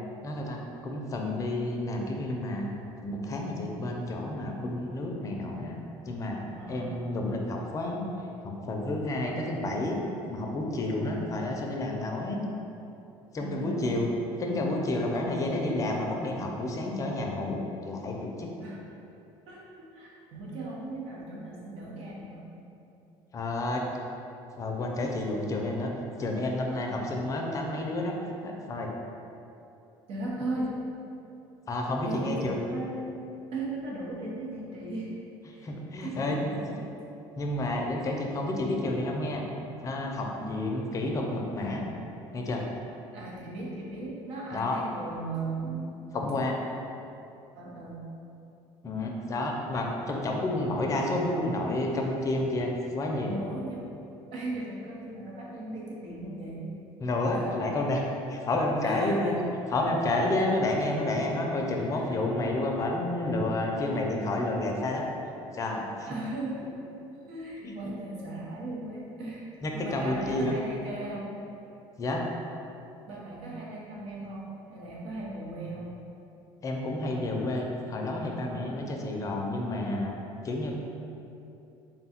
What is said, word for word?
nó sao ta, cũng từng đi làm kiểu như mà một tháng như vậy bên chỗ mà phun nước này nọ, nhưng mà em đụng lịch học quá, học phần thứ hai tới thứ bảy mà học buổi chiều đó, phải sao đi làm nào ấy. Trong cái buổi chiều, tính cả buổi chiều là khoảng thời gian để đi làm mà một đi học, buổi sáng cho ở nhà ngủ lại cũng chết. À, à, quên kể chị vụ trường em nữa. Trường em năm nay học sinh mới tám mấy đứa đó, hết rồi. Trời đất ơi. À, không biết chị nghe trường. Ê, nhưng mà để kể chị không biết chị biết trường gì không nha. À, học viện kỹ thuật mật mã, nghe chưa? À, chị biết, chị biết. Nó đó, phỏng quan. Ừ, đó, mà trong trọng của quân đội đa số của quân đội Campuchia quá nhiều. Nữa lại con này hỏi em kể hỏi em kể với mấy bạn em bạn nó coi chừng mốt vụ mày đi qua bển lừa kêu mày điện thoại lừa gạt ta đó sao nhắc tới Campuchia dạ em cũng hay về quê, hồi đó thì ba mẹ nó cho Sài Gòn nhưng mà kiểu như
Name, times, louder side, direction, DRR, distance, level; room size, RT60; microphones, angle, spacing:
voice 1, 0.2-2.7 3.0-5.8 6.1-8.0 8.4-10.0 10.3-12.5 13.3-14.1 14.4-18.5 23.3-23.8 24.6-25.9 26.2-28.1 28.4-28.9 31.7-32.6 35.6-36.4 37.4-39.4 39.8-41.9 42.3-42.6 44.5-44.8 46.1-46.6 48.8-53.4 57.0-58.0 58.3-59.3 59.7-65.0 65.5-66.1 67.6-67.7 69.6-70.5 72.0-72.2 76.6-80.1 80.4-80.7, left 2 dB, 30° left, 0 dB, 0.5 m, -30 dB
voice 2, 6.6-6.9 9.2-9.5 13.4-14.2 18.6-18.8 19.5-22.5 30.1-30.8 32.0-33.0 33.5-35.1 35.5-35.7 36.0-36.9 40.4-40.6 43.1-46.0 47.5-48.0 53.3-53.9 54.3-56.8 57.3-57.6 58.8-59.4 61.7-62.2 66.1-66.6 67.3-69.5 69.7-71.3 73.1-75.9, right 2 dB, 65° right, -4 dB, 0.9 m, -37 dB
3.7 x 2.3 x 4.2 m, 2.8 s
cardioid pair, 110°, 11 cm